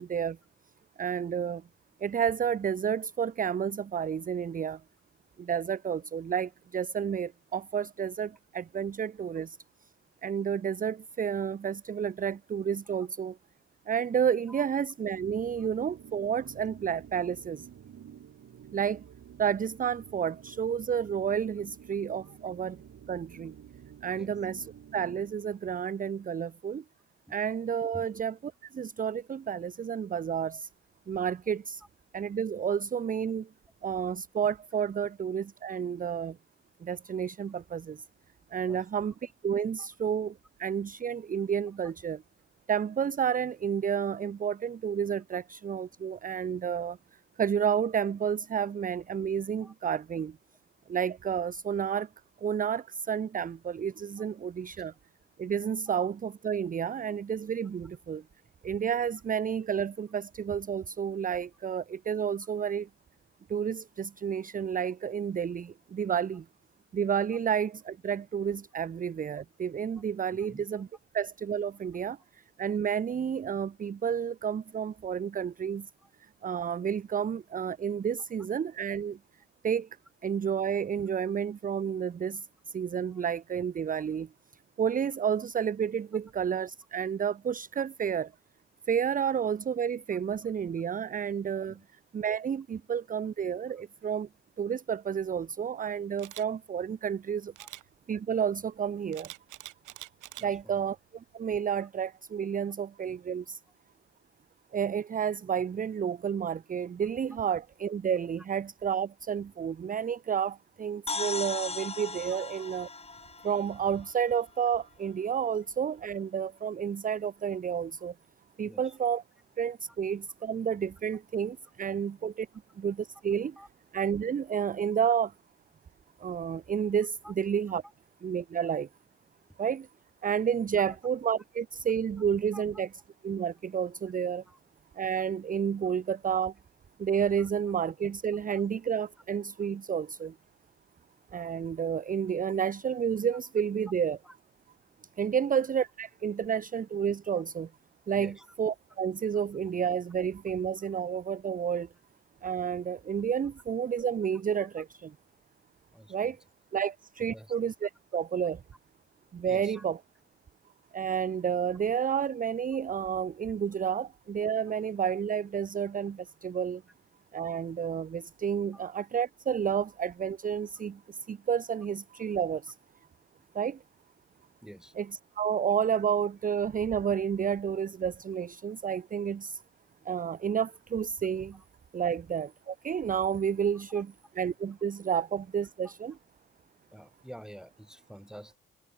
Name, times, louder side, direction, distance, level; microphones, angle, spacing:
voice 1, 0.0-0.4 1.0-1.6 2.0-4.8 5.4-9.9 10.2-13.3 13.9-17.7 18.7-19.0 19.4-22.8 23.1-23.5 24.0-26.8 27.3-28.3 28.6-30.7 31.1-31.8 32.1-33.5 33.8-36.4 36.8-38.0 38.5-42.2 42.7-47.0 47.4-50.4 50.9-52.1 52.4-54.9 55.4-58.2 58.6-62.9 63.5-66.5 66.9-70.9 71.1-72.2 72.6-75.9 76.4-79.2 79.6-79.9 80.2-84.3 84.8-88.3 88.9-91.8 92.1-94.3 94.6-97.5 98.1-99.3 100.4-103.6 104.7-112.9 113.4-118.1 118.6-119.2 119.6-122.5 122.8-123.5 123.9-125.3 126.2-127.8 128.2-128.9 129.6-129.9 130.2-132.9 133.2-134.4 135.0-136.5 137.0-140.3 141.3-144.2 145.2-147.7 148.1-148.3 148.6-151.9 152.4-155.1 156.1-156.4 156.7-158.6 159.3-160.0 160.9-166.8 167.3-172.7 173.5-173.8 175.0-175.1 175.4-179.6 180.1-181.6 181.9-184.1 184.4-186.1, right 8 dB, 30° right, 0.5 m, -30 dB
sound 1, 15.0-25.5, right 9 dB, 60° right, 6.6 m, -50 dB
voice 2, 24.1-24.4 27.3-27.4 27.9-28.1 38.6-38.9 39.8-39.9 49.6-49.7 54.2-54.3 54.8-54.9 69.9-70.0 70.5-70.8 76.0-76.1 83.1-83.2 89.2-89.3 91.7-91.8 97.6-97.7 100.4-100.8 101.8-101.9 112.3-112.4 118.6-119.0 119.9-120.0 123.6-123.7 127.2-127.3 127.8-127.9 130.9-131.0 132.5-132.6 134.5-134.6 137.4-137.5 144.2-144.3 147.3-147.4 148.1-148.5 154.6-154.7 155.9-156.4 157.2-157.6 159.4-159.8 168.7-168.9 174.6-174.9 182.1-182.2 183.9-184.0 186.9-188.6, equal, ahead, 7.6 m, -49 dB
Camera, 96.2-96.4 97.6-97.8 99.1-100.5 101.0-101.2, right 16 dB, 80° right, 0.9 m, -45 dB
sound 2, 111.1-114.7, left 3 dB, 20° left, 1.7 m, -38 dB
cardioid pair, 90°, 30 cm